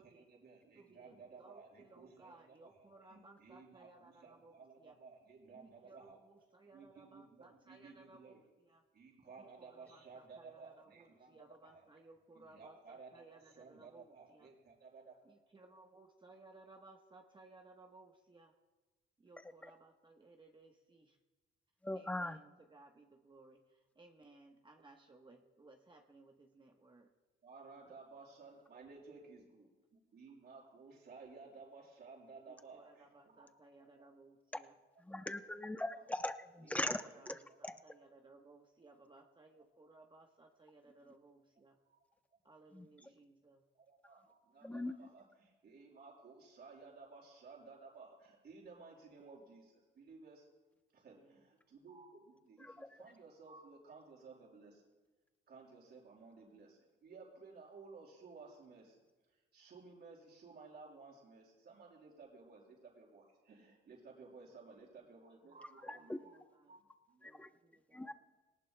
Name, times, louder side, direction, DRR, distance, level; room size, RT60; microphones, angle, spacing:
voice 1, 0.0-6.2 6.7-8.4 8.9-11.9 12.3-15.1 27.4-33.5 33.8-34.1 35.1-35.3 36.6-37.0 37.5-37.6 41.8-42.0 43.0-43.2 43.7-50.5 50.9-54.8 55.5-59.0 59.3-66.4 66.7-67.4, right 4 dB, 55° right, -2 dB, 5.3 m, -57 dB
voice 2, 0.7-1.1 1.4-4.9 5.5-8.8 9.6-14.5 15.2-18.5 19.2-21.2 21.9-27.1 32.7-34.7 36.7-41.8 42.4-43.6 51.1-51.4 66.3-66.7 67.2-68.1, right 3 dB, 25° right, 2 dB, 1.1 m, -61 dB
voice 3, 21.8-22.4 35.0-37.8 42.7-42.9 44.6-45.1 52.6-52.9 65.8-66.2 67.2-67.5 67.9-68.1, left 1 dB, 5° left, 9 dB, 0.8 m, -41 dB
19.0 x 18.0 x 2.2 m, 1.2 s
cardioid pair, 90°, 20 cm